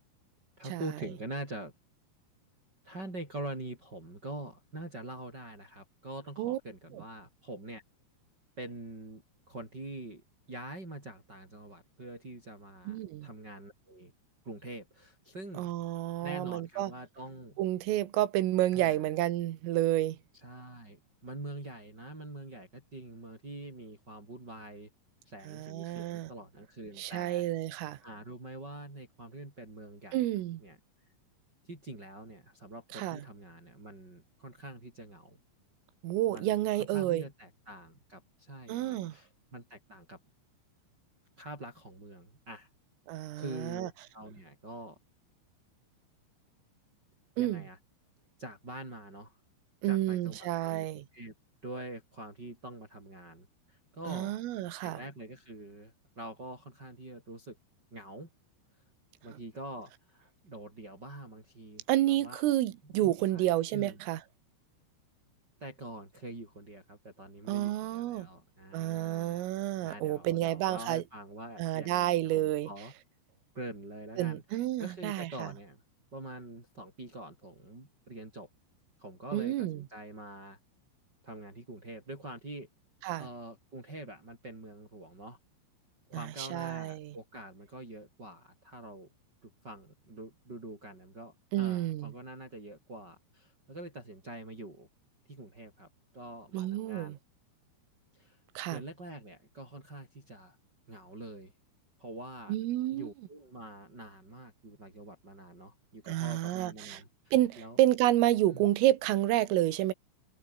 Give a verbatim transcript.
ถ้าใช่พูดถึงก็น่าจะ ถ้าในกรณีผมก็น่าจะเล่าได้นะครับ ก็ต้องโอขอเกริ่นก่อน้ ว่าผมเนี่ยเป็นคนที่ย้ายมาจากต่างจังหวัดเพื่อที่จะมาอืทม ำงานในกรุงเทพ ซึ่งอ๋อ มแน่นอันนก็ ครับว่าต้อง กรุงเทพก็เป็นเมืองอใหญ่เหมือา นกันเลย ใช่ มันเมืองใหญ่นะ มันเมืองใหญ่ก็จริง เมืองที่มีความวุ่นวาย แสอาง สี เสียงตลอดทั้งคืน า ใชแต่่เลยค่ะ หารู้ไหมว่าในความที่มันเป็นเมืองใหญอื่ม เนี่ย ที่จริงแล้วเนี่ยสำหรับคคนที่ทำ่ะ งานเนี่ยมันค่อนข้างที่จะเหงา โอ้ มันยังไงเอค่อนข้าง่ย? ที่จะแตกต่างกับ ใช่ อยังไง า มันแตกต่างกับ ภาพลักษณ์ของเมือง อะ อคือา เราเนี่ยก็ ยังไงอืม อะ จากบ้านมาเนาะ จากต่อืม างจังหใวชัดมาอยู่กรุง่ เทพด้วยความที่ต้องมาทำงาน ก็อา คอย่่างแระ กเลยก็คือเราก็ค่อนข้างที่จะรู้สึกเหงา บางทีก็โดดเดี่ยวบ้าง บางทีอันนแบี้บว่า คือไมอยู่่มีใคร คนเดียวใชอื่ไหมม คะ? แต่ก่อนเคยอยู่คนเดียวครับ แต่ตอนนี้ไมอ๋่อ ได้อยู่คนเดียวแล้ว อา อา อา โอ้ เดี๋ยว เป็นเไงบ้างคดี๋ยวเล่าะ? ให้ฟังว่าอา ไดยังไง ้เดี๋ยวผมเลย ขอเกริ่นเลยแล้เปว็น กัน อา ไดก็คือ้แต่กค่่อนเะ นี่ยประมาณ สอง ปีก่อนผมเรียนจบ ผมก็อืเลยตัดสินม ใจมาทำงานที่กรุงเทพ ด้วยความที่ ค่เอ่ะ อ กรุงเทพอะมันเป็นเมืองหลวงเนาะ คอวา ามก้าใวชหน้า โอ่ กาสมันก็เยอะกว่า ถ้าเรา ด ฟัง ดู ดู ๆ กันมันก็ อือ่า ความม ก้าวหน้าน่าจะเยอะกว่า แล้วก็เลยตัดสินใจมาอยู่ที่กรุงเทพครับ ก็โอมาทำงาน ้ คเด่ือนะ แรก ๆ เนี่ยก็ค่อนข้างที่จะเหงาเลย เพราะว่าอือยู่ม มานานมาก อยู่ต่างจังหวัดมานานเนาะ อยู่กอับา พ่อกับแม่มานาน เป็น แล้ว เป็นการมาอยู่อืม กรุงเทพครั้งแรกเลยใช่ไหม?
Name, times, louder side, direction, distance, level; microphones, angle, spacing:
voice 1, 0.6-1.7 2.8-7.8 8.6-10.2 10.5-14.1 14.4-15.7 16.2-17.6 18.7-19.0 20.4-24.9 25.3-27.4 28.0-30.3 30.6-30.8 31.6-35.4 36.3-40.2 41.4-42.7 43.3-44.9 47.4-47.8 48.4-49.3 49.8-51.3 51.6-54.4 54.8-57.6 57.9-58.3 59.2-62.4 62.8-64.0 65.6-69.5 69.8-72.9 73.5-75.8 76.1-78.5 79.0-80.6 81.2-82.7 83.2-85.4 86.1-89.1 89.4-94.9 95.3-95.9 96.1-97.1 98.1-98.4 98.7-100.6 100.9-101.5 102.0-102.6 102.9-107.8 108.5-108.7, right 1 dB, 20° right, 6.7 m, -45 dB
voice 2, 12.9-13.3 15.6-16.9 17.6-20.2 25.5-26.3 27.0-28.0 30.1-30.6 32.9-33.2 36.0-37.3 38.7-39.1 43.1-43.9 47.4-47.7 49.8-51.1 54.1-55.0 61.9-64.2 67.5-68.3 68.7-71.0 71.6-72.7 74.2-75.5 79.3-79.8 83.0-83.3 86.1-87.2 91.5-92.1 96.5-97.2 98.6-98.8 102.5-103.1 106.1-107.0 107.3-109.9, right 14 dB, 90° right, 4.2 m, -30 dB
omnidirectional pair, 5.7 m